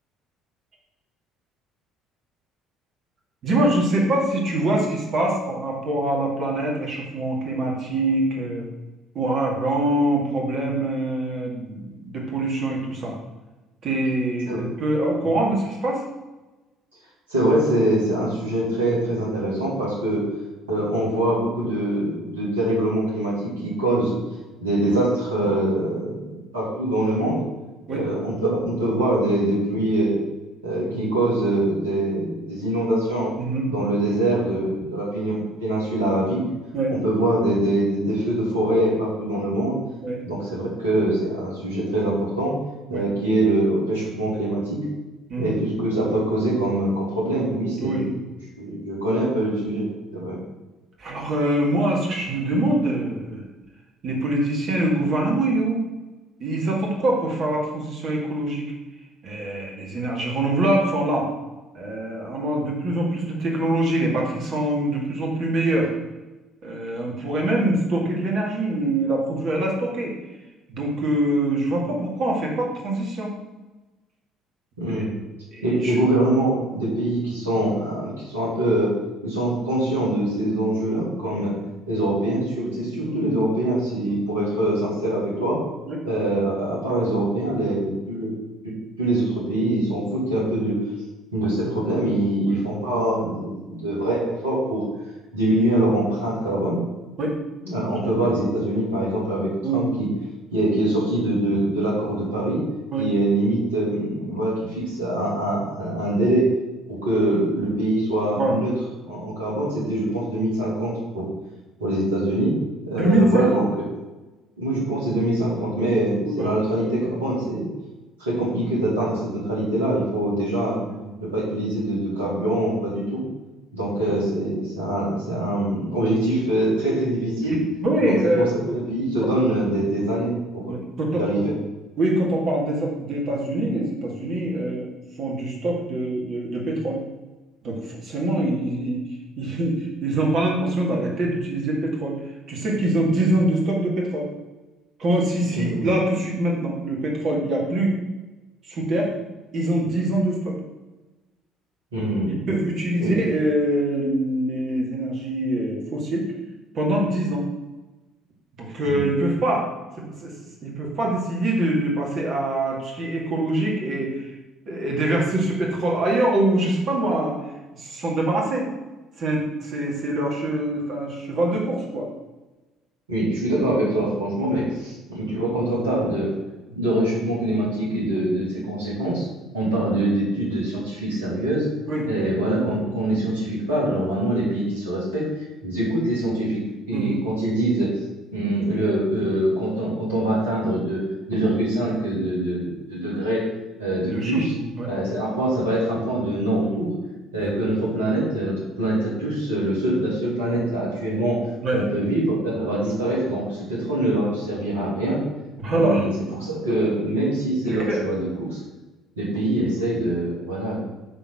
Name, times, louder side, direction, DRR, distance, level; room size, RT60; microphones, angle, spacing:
voice 1, 3.4-8.7 9.1-13.2 13.8-16.0 23.8-24.0 25.7-25.8 27.9-28.0 30.8-31.0 33.4-33.7 36.7-36.9 40.0-40.2 42.9-43.0 45.3-45.5 47.8-48.1 51.0-53.4 54.0-55.8 56.4-58.7 59.2-61.3 61.7-65.9 66.6-70.1 70.7-73.3 75.5-76.0 81.6-81.8 83.0-83.2 84.1-84.2 85.9-86.0 87.9-88.0 91.6-91.7 92.4-92.6 97.2-97.3 98.0-98.1 99.6-99.9 102.9-103.0 108.3-108.6 112.9-113.6 116.2-116.5 120.9-121.1 127.8-128.5 130.0-130.1 130.7-131.4 132.0-134.9 135.2-137.0 137.6-139.0 139.4-142.2 142.5-144.3 145.0-148.0 148.7-149.1 149.5-150.5 152.3-156.3 156.7-157.4 158.6-159.7 160.0-160.3 160.6-164.3 164.7-167.4 167.7-168.7 169.2-172.1 174.4-174.5 176.7-176.8 181.9-182.1 186.9-187.2 194.0-194.9 197.4-197.5 201.6-201.8 205.6-206.1 207.7-208.0, right 1 dB, 45° right, -1 dB, 2.2 m, -24 dB
voice 2, 17.3-20.3 20.7-24.2 24.6-27.4 27.9-30.2 30.6-33.3 33.7-36.4 36.9-39.8 40.2-42.5 42.9-44.8 45.3-48.0 48.6-50.4 74.8-75.1 75.6-78.9 79.2-81.5 81.9-85.6 86.0-88.3 88.6-88.7 89.0-90.8 91.3-94.8 95.3-96.8 97.6-100.1 100.5-102.6 103.0-106.4 106.9-108.7 109.0-111.3 111.8-112.5 112.9-113.6 114.6-117.7 118.2-120.8 121.2-123.2 123.7-127.6 128.0-131.5 145.5-145.9 151.9-152.4 153.0-153.2 158.9-159.1 173.1-176.3 176.7-179.2 179.5-181.7 182.1-186.6 186.9-187.9 188.3-191.0 191.3-193.4 193.8-194.5 194.9-196.9 197.3-201.4 201.7-205.2 205.7-208.6 209.2-210.8, right 1 dB, 75° right, -6 dB, 3.0 m, -24 dB
9.0 x 4.0 x 6.2 m, 1.1 s
figure-of-eight pair, 55°, 0 cm